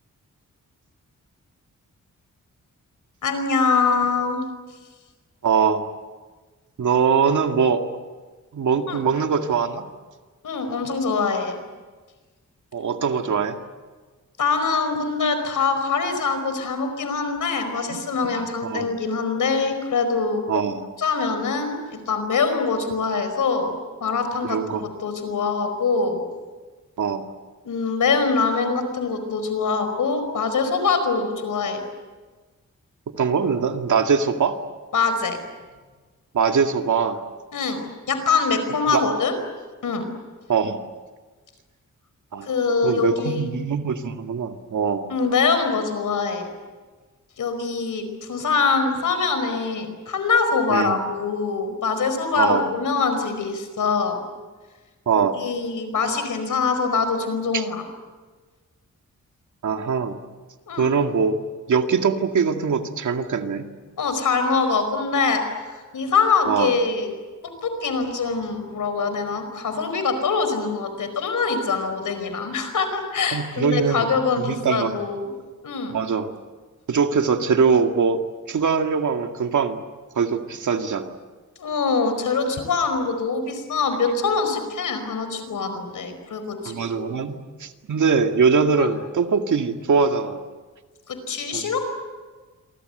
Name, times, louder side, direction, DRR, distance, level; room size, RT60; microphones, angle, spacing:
voice 1, 3.2-4.4 8.9-9.0 10.4-11.6 14.4-20.4 21.0-26.2 27.6-31.8 34.9-35.4 37.5-37.8 38.1-39.4 39.8-40.0 42.4-43.4 45.1-46.5 47.4-54.2 55.2-57.8 60.7-60.9 64.0-67.1 67.4-75.3 75.6-75.9 81.6-87.2 88.8-88.9 91.1-91.8, left 4 dB, 85° left, 8 dB, 5.0 m, -24 dB
voice 2, 5.4-5.9 6.8-7.9 8.5-9.9 12.7-13.6 17.9-18.0 18.6-18.9 20.5-20.8 24.4-24.9 27.0-27.3 33.2-34.6 36.3-37.2 38.9-39.0 40.5-40.8 42.3-42.5 42.8-45.1 50.7-51.0 52.4-52.7 55.1-55.4 57.5-57.6 59.6-60.2 60.8-61.4 61.7-63.7 66.5-66.7 73.3-74.1 74.4-75.0 75.9-76.3 76.9-78.2 78.5-79.8 80.2-81.2 86.7-87.3 87.6-90.4 91.5-91.8, right 6 dB, 75° right, 5 dB, 2.2 m, -22 dB
28.0 x 24.0 x 8.0 m, 1.3 s
cardioid pair, 90°, 31 cm